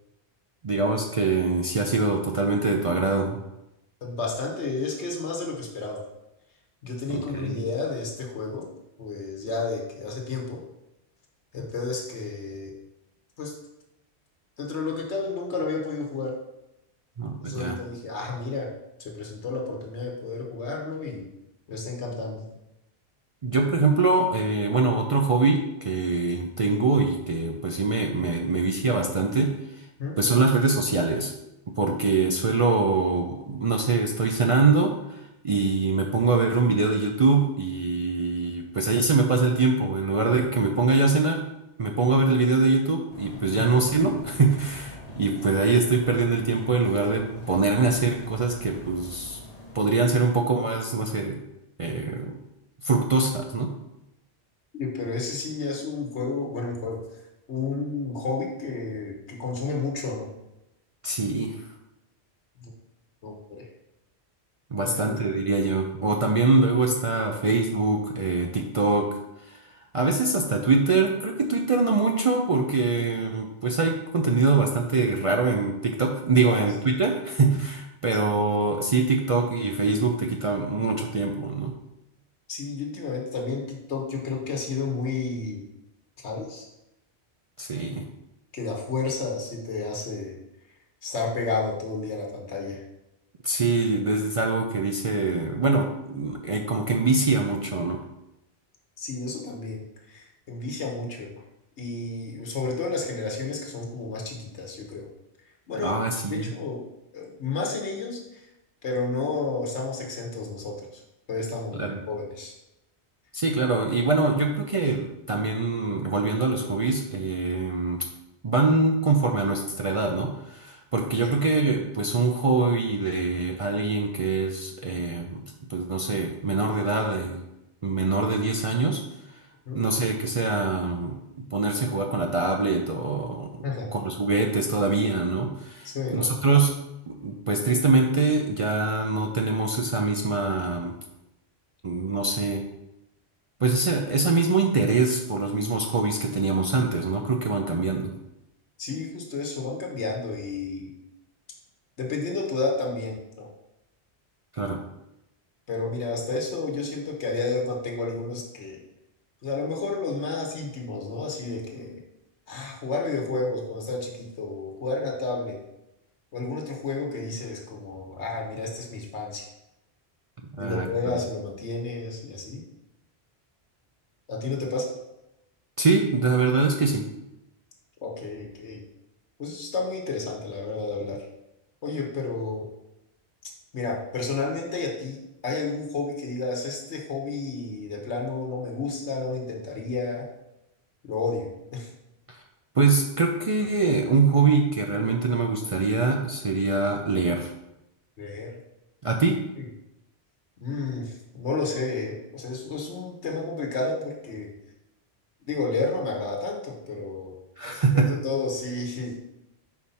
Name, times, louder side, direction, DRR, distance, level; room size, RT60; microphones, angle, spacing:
voice 1, 0.6-3.4 7.1-7.7 17.2-17.8 23.4-29.8 30.2-31.3 31.7-41.4 41.8-49.4 49.7-51.4 51.8-52.4 52.8-53.7 61.0-61.6 64.7-69.1 69.5-69.6 69.9-81.8 87.6-88.0 93.4-98.0 105.8-106.5 111.8-112.0 113.3-118.0 118.4-125.4 125.7-127.4 127.8-129.0 129.7-133.6 133.9-140.9 141.8-142.6 143.6-148.1 154.5-154.8 170.5-170.9 175.8-177.1 192.8-197.5 199.0-199.4 207.6-208.2, right 3 dB, 45° right, 2 dB, 0.4 m, -24 dB
voice 2, 4.0-6.0 6.8-8.7 9.0-10.6 11.5-12.7 13.4-13.5 14.6-16.4 17.4-18.7 19.0-21.3 21.7-22.4 30.0-30.2 43.6-43.7 54.7-57.0 57.5-60.3 62.6-62.7 63.2-63.7 64.8-65.2 76.4-76.7 78.1-78.2 82.5-85.6 86.2-86.7 88.5-90.4 91.0-92.8 99.0-101.3 101.8-105.1 105.7-106.0 106.3-106.8 107.1-108.5 108.8-111.0 111.3-112.5 121.2-121.3 129.7-129.8 133.6-133.9 135.8-136.3 148.8-150.9 152.0-153.5 155.7-158.8 159.4-162.0 162.5-165.6 166.3-169.5 170.6-172.6 174.3-174.9 178.0-178.8 179.4-181.2 181.8-182.7 183.7-190.3 191.0-191.5 191.7-191.9 198.2-198.6 199.6-199.7 200.6-204.5 205.5-207.3 207.9-209.2, left 3 dB, 85° left, 0 dB, 1.3 m, -31 dB
sound 1, 43.1-49.8, left 2 dB, 40° left, 1.0 m, -42 dB
5.4 x 4.7 x 4.1 m, 0.90 s
omnidirectional pair, 1.1 m